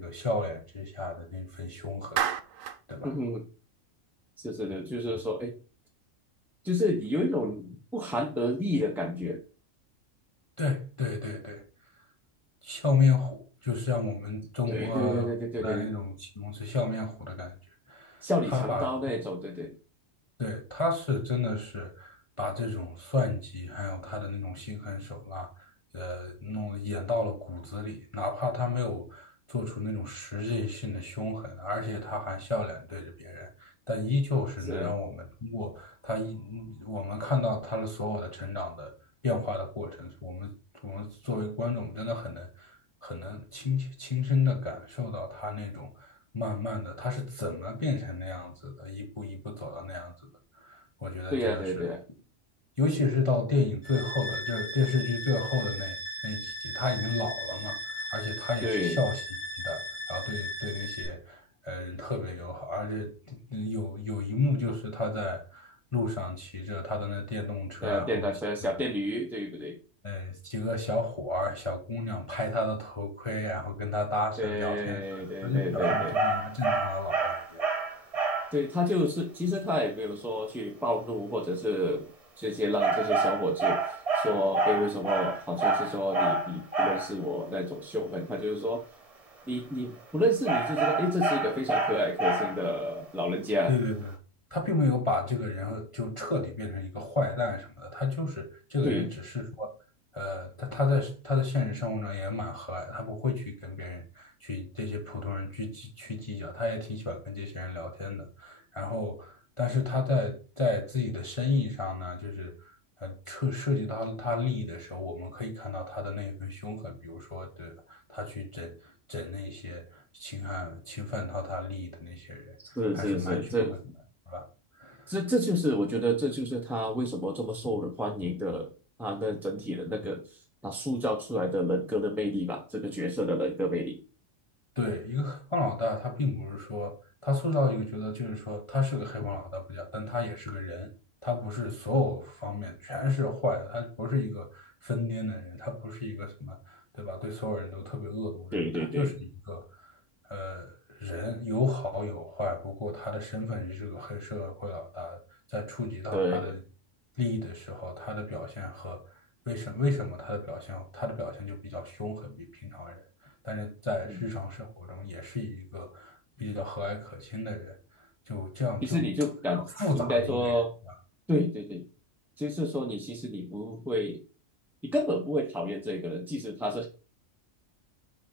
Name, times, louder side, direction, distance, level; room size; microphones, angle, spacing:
voice 1, 0.0-2.3 2.9-3.1 10.6-11.6 12.6-15.3 15.6-17.6 17.9-18.9 20.4-38.9 39.2-40.5 40.8-42.8 43.0-50.1 50.5-51.8 52.8-56.0 56.2-59.2 59.6-68.3 70.0-75.0 75.4-77.9 93.7-94.1 94.5-99.7 100.1-112.5 113.0-123.7 124.3-124.5 124.8-125.1 134.8-137.0 137.2-140.9 141.2-149.1 149.5-149.9 150.2-155.2 155.5-156.6 157.2-159.0 159.5-169.0 169.5-170.5 170.9-171.0, left 3 dB, 30° left, 0.7 m, -32 dB
Clapping, 2.2-2.8, right 9 dB, 85° right, 1.0 m, -29 dB
voice 2, 3.0-3.4 4.4-5.5 6.6-9.4 14.7-15.9 18.2-19.7 34.7-34.9 51.3-52.0 58.6-59.0 67.8-69.8 74.4-76.2 78.5-82.1 82.4-88.8 89.5-93.7 98.8-99.1 122.7-123.8 125.1-128.7 129.0-134.0 148.5-149.1 156.1-156.5 164.1-164.2 168.8-170.7 171.3-171.8 172.4-174.2 174.8-176.9, left 1 dB, ahead, 0.4 m, -30 dB
sound 1, 53.8-61.0, left 1 dB, 55° left, 3.1 m, -37 dB
sound 2, 75.8-78.6 82.8-87.1 90.4-92.7, right 3 dB, 30° right, 1.2 m, -28 dB
7.0 x 3.9 x 3.9 m
omnidirectional pair, 1.3 m